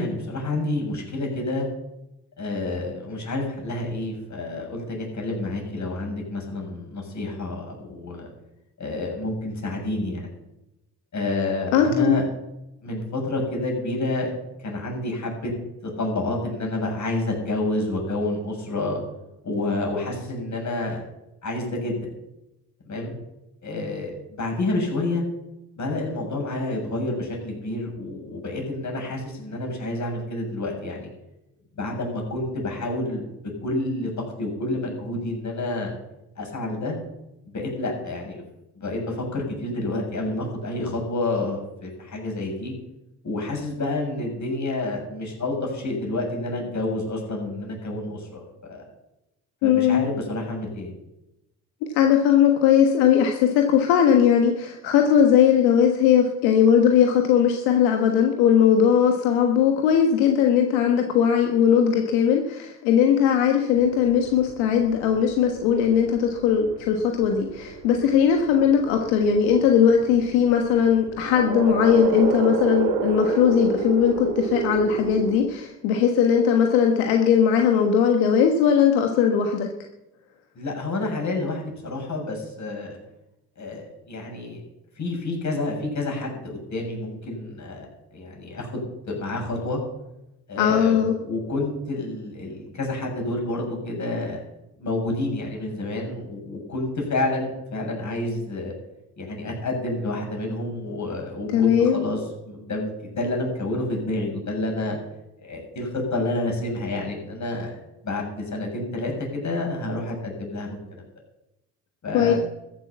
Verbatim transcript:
يعني بصراحة عندي مشكلة كده آآ ومش عارف حلّها إيه، فقُلت آجي أتكلّم معاكِ لو عندِك مثلًا نصيحة أو آآ ممكن تساعديني يعني. آآ آه طبعًا، أنا من فترة كده كبيرة كان عندي حبّة تطلُّعات إن أنا بقى عايز أتجوّز وأكوّن أسرة و وحاسس إن أنا عايز ده جدًا، تمام؟ آآ بعديها بشوية بدأ الموضوع معايا يتغيّر بشكل كبير و وبقيت إن أنا حاسس إن أنا مش عايز أعمل كده دلوقتي يعني. بعد أمّا كنت باحاول بكل طاقتي وكل مجهودي إن أنا أسعى لده، بقيت لأ، يعني بقيت بافكّر كتير دلوقتي قبل ما آخُد أي خطوة في في حاجة زي دي، وحاسس بقى إن الدنيا مش ألطف شيء دلوقتي إن أنا أتجوّز أصلًا وإن أنا أكوّن أسرة، ف فمش إمم، عارف بصراحة أعمل إيه. أنا فاهمة كويس أوي إحساسك، وفعلًا يعني خطوة زي الجواز هي ف يعني برضه هي خطوة مش سهلة أبدًا، والموضوع صعب، وكويس جدًا إن أنت عندك وعي ونضج كامل، إن أنت عارف إن أنت مش مستعد أو مش مسؤول إن أنت تدخل في الخطوة دي. بس خلّيني أفهم منّك أكتر، يعني أنت دلوقتي في مثلًا حد معيّن أنت مثلًا المفروض يبقى في ما بينكم اتفاق على الحاجات دي، بحيث إن أنت مثلًا تأجّل معاها موضوع الجواز والّا أنت أصلًا لوحدك؟ لأ، هو أنا حاليًا لوحدي بصراحة، بس آآ يعني في في كذا في كذا حد قُدّامي ممكن آه، يعني آخُد معاه خطوة. آآ آه، وكنت ال ال كذا حد دول برضه كده موجودين يعني من زمان، وكنت فعلًا، فعلًا عايز آه، يعني أتقدّم لواحدة منهم و وكنت تمام. خلاص ده م ده اللي أنا مكوّنه في دماغي وده اللي أنا آآ دي الخطة اللي أنا راسمها يعني، إن أنا بعد سنتين تلاتة كده هاروح أتقدّم لها والكلام ده. ف كويس.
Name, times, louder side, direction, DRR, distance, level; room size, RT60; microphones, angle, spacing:
voice 1, 0.0-1.7 2.4-8.3 8.8-10.3 11.1-12.3 12.8-14.3 14.6-15.5 15.8-19.0 19.4-21.0 21.4-22.0 22.8-23.1 23.6-25.2 25.8-31.1 31.8-33.3 33.6-34.1 34.4-36.0 36.4-37.0 37.5-38.4 38.8-42.7 43.2-48.8 49.6-50.9 80.6-83.0 83.6-84.6 85.0-87.9 88.1-89.8 90.5-94.4 94.8-98.7 99.2-102.2 102.4-105.0 105.4-107.8 108.0-111.0 112.0-112.4, left 2 dB, 50° left, 1 dB, 7.2 m, -29 dB
voice 2, 11.7-12.2 49.6-50.0 51.9-79.7 90.6-91.1 101.5-102.0 112.1-112.3, left 8 dB, 85° left, 3 dB, 1.4 m, -19 dB
sound 1, 63.7-75.4, right 5 dB, 80° right, 2.8 m, -31 dB
13.5 x 11.0 x 7.1 m, 0.91 s
hypercardioid pair, 55°, 37 cm